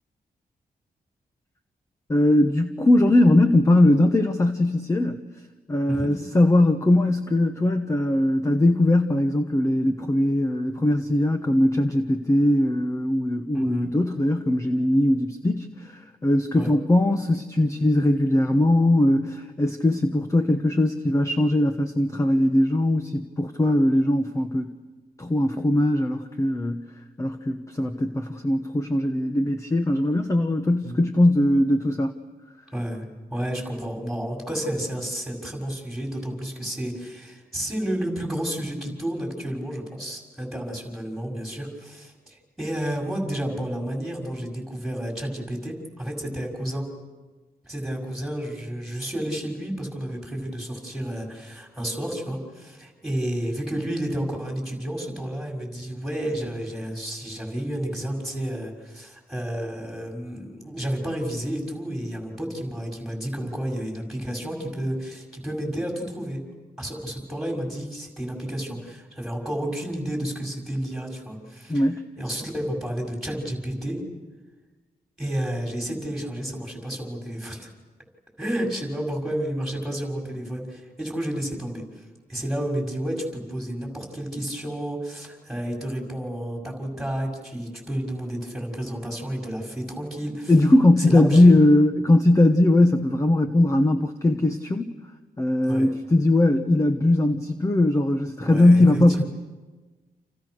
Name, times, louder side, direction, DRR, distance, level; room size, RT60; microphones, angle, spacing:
voice 1, 2.1-5.2 5.7-24.7 25.2-26.9 27.2-32.2 71.7-72.0 90.5-94.9 95.4-99.2, left 1 dB, 20° left, 7 dB, 1.2 m, -20 dB
voice 2, 13.5-13.9 16.6-16.7 30.8-31.0 32.7-46.9 47.6-66.4 66.8-71.8 72.2-74.1 75.2-77.7 78.4-82.0 82.3-90.5 91.1-91.5 95.6-95.9 98.4-99.2, right 1 dB, ahead, 1 dB, 6.1 m, -31 dB
29.5 x 28.5 x 6.5 m, 1.3 s
wide cardioid pair, 135°, 16 cm